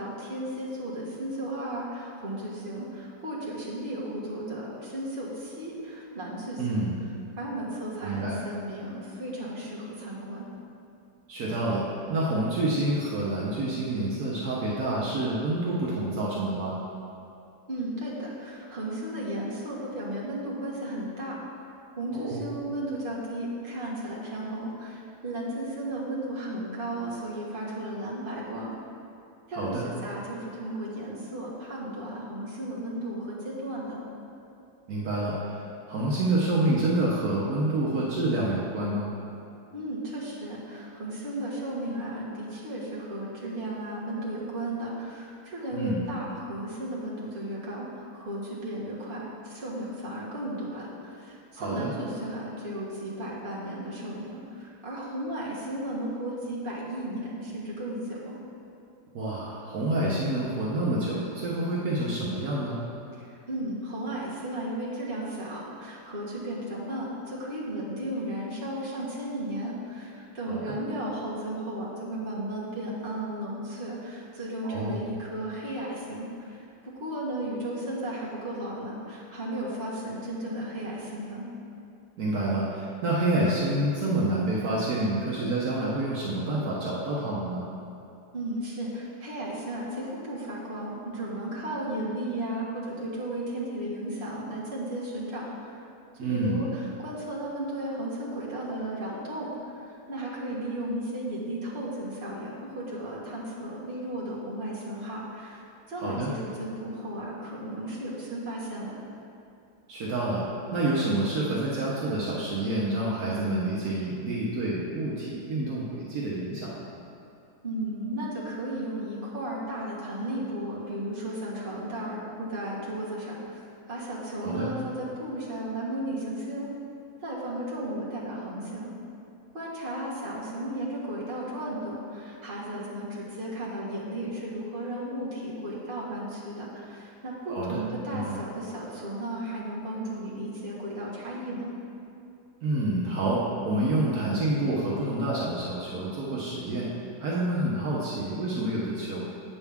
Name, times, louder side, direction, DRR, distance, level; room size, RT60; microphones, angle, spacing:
voice 1, 0.0-6.8 7.4-10.4 17.7-21.4 22.0-28.7 29.5-34.0 39.7-58.4 63.2-81.4 88.3-95.7 96.3-105.6 105.9-109.0 117.6-123.6 123.9-126.7 127.2-128.9 129.5-141.7, right 1 dB, 35° right, -6 dB, 1.6 m, -34 dB
voice 2, 6.6-6.9 8.0-8.4 11.3-16.8 22.1-22.4 29.5-29.8 34.9-39.1 45.7-46.0 51.6-51.9 59.1-62.8 70.5-70.7 74.6-75.0 82.2-87.6 96.2-96.6 106.0-106.3 109.9-110.4 110.7-116.9 124.4-124.7 137.5-137.8 138.1-138.3 142.6-146.9 147.2-149.2, right 1 dB, 65° right, -6 dB, 1.3 m, -28 dB
8.1 x 7.0 x 3.5 m, 2.6 s
omnidirectional pair, 1.7 m